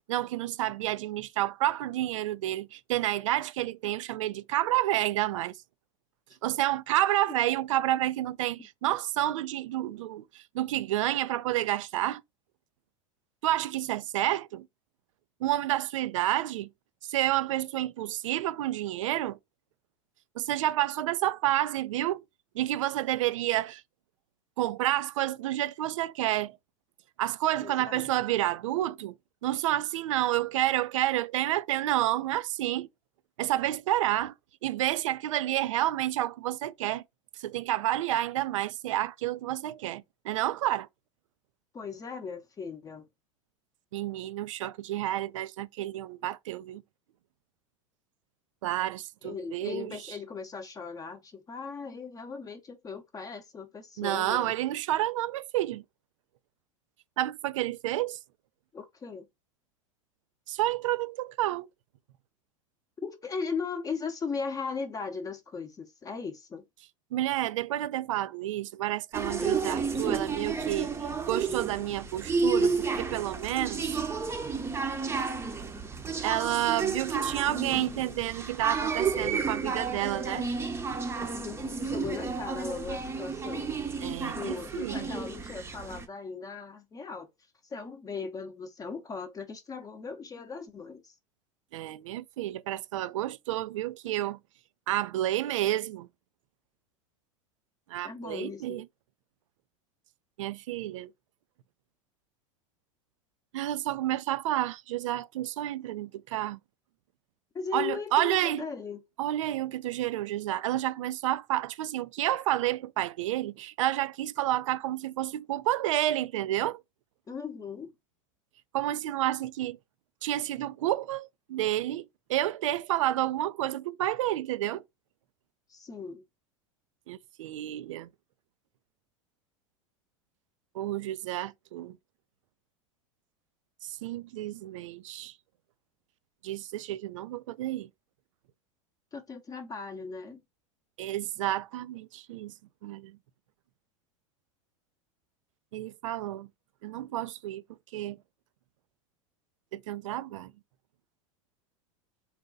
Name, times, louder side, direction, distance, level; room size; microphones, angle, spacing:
voice 1, 0.1-5.6 6.4-12.2 13.4-14.7 15.4-16.7 17.0-19.4 20.4-22.2 22.5-23.8 24.6-26.6 27.2-29.1 29.4-32.9 33.4-34.3 34.6-37.0 37.4-40.9 43.9-46.8 48.6-50.2 54.0-55.8 57.2-58.2 60.5-61.7 67.1-74.0 76.2-80.5 84.0-85.2 91.7-94.4 94.9-96.1 97.9-98.9 100.4-101.1 103.5-106.6 107.7-108.7 109.2-116.8 118.7-119.8 120.2-124.8 127.1-128.1 130.7-132.0 133.8-135.3 136.4-137.9 141.0-142.5 142.8-143.2 145.7-146.5 146.8-147.6 147.9-148.2 149.7-150.5, right 14 dB, 75° right, 0.4 m, -30 dB
voice 2, 27.6-28.0 41.7-43.1 49.2-54.5 58.7-59.3 63.0-66.6 81.2-83.7 84.3-87.3 87.7-91.1 98.0-98.8 107.5-109.0 117.3-117.9 125.7-126.2 139.1-140.4, left 5 dB, 20° left, 0.7 m, -38 dB
sound 1, 69.1-86.1, right 5 dB, 15° right, 0.7 m, -31 dB
4.1 x 2.2 x 3.6 m
hypercardioid pair, 95°, 17 cm